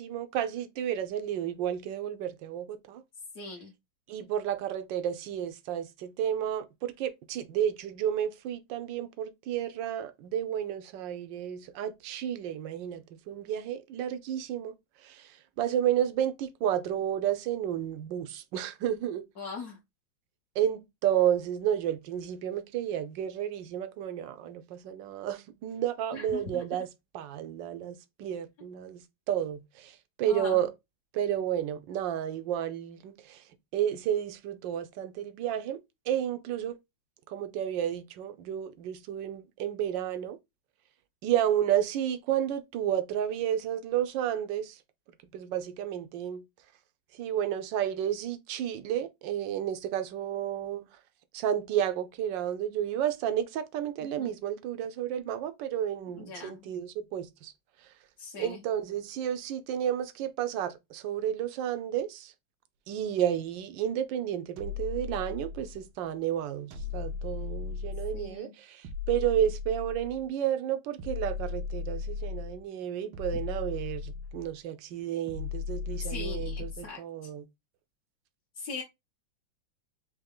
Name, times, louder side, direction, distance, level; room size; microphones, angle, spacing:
voice 1, 0.0-3.0 4.1-14.7 15.0-19.2 20.6-26.9 27.1-30.7 31.1-33.4 33.7-35.8 36.1-36.8 37.3-40.4 41.2-44.8 45.3-46.4 47.1-50.9 51.3-57.5 58.4-62.3 62.9-77.4, right 10 dB, 75° right, 1.2 m, -31 dB
voice 2, 3.3-3.7 19.4-19.8 26.1-26.6 28.6-28.7 30.2-30.6 54.2-54.3 56.1-56.7 58.2-58.6 68.1-68.5 76.0-77.3 78.6-78.8, left 4 dB, 55° left, 1.3 m, -40 dB
sound 1, 64.6-65.9 66.7-68.3 68.8-70.3 71.0-72.6 73.1-74.5 75.3-76.9, left 5 dB, 90° right, 1.6 m, -36 dB
4.4 x 2.8 x 3.6 m
omnidirectional pair, 2.2 m